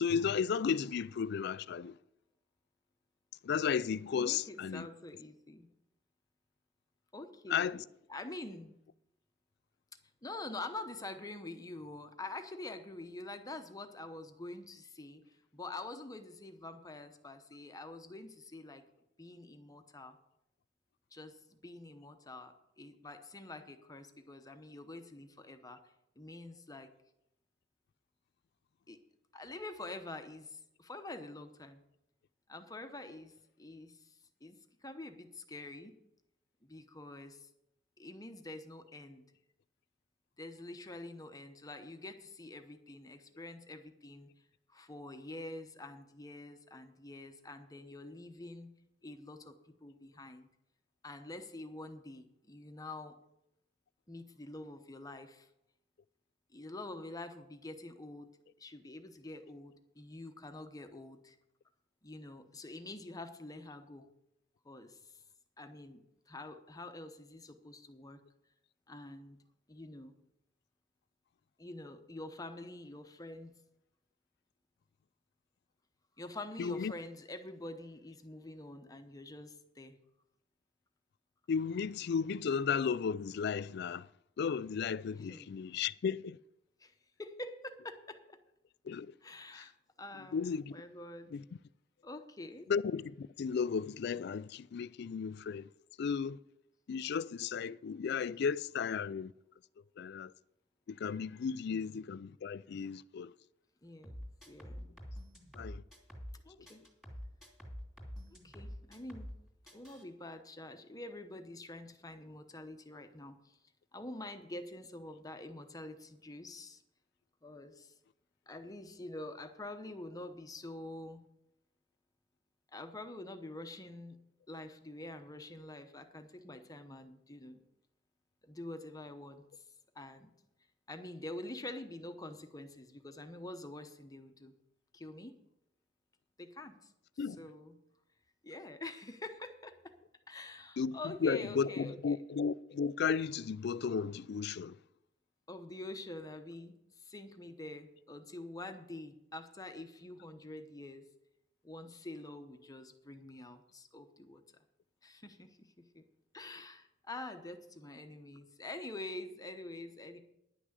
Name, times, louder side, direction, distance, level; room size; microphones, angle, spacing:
voice 1, 0.0-1.9 3.5-4.9 7.5-7.8 76.6-76.9 81.5-84.0 84.4-86.4 88.9-89.1 90.3-90.7 91.3-91.4 92.7-95.7 96.0-96.4 96.9-99.3 100.0-100.3 100.9-103.3 105.6-105.8 137.2-137.4 140.8-144.7, left 6 dB, 60° left, 0.3 m, -34 dB
voice 2, 4.1-5.7 7.1-7.8 8.1-8.8 10.2-15.2 15.5-18.8 19.2-20.2 21.1-25.8 26.2-26.9 28.9-29.0 29.3-31.8 32.5-34.2 34.4-36.0 36.6-37.5 38.0-39.2 40.4-44.3 44.7-48.7 49.0-49.5 49.8-50.5 51.0-53.1 54.1-55.5 56.5-58.3 58.6-61.4 62.0-64.0 64.6-65.2 65.6-68.2 68.9-69.4 69.7-70.1 71.6-73.5 76.2-80.0 85.2-85.6 86.8-86.9 87.2-88.4 89.2-89.7 90.0-91.3 92.0-92.7 101.7-101.9 103.8-104.1 104.5-104.9 106.4-106.8 108.3-109.3 109.7-113.6 113.9-116.8 117.4-117.9 118.5-121.2 122.7-124.2 124.5-127.6 128.4-129.6 129.9-130.3 130.9-134.5 134.9-135.3 136.4-136.9 137.2-137.8 138.4-139.9 140.3-142.3 145.5-151.0 151.6-154.4 155.0-155.7 155.9-156.0 156.3-160.2, left 2 dB, 20° left, 0.9 m, -46 dB
sound 1, 104.0-106.4 106.7-109.4 109.7-110.0, equal, ahead, 2.5 m, -47 dB
10.5 x 6.1 x 8.1 m
head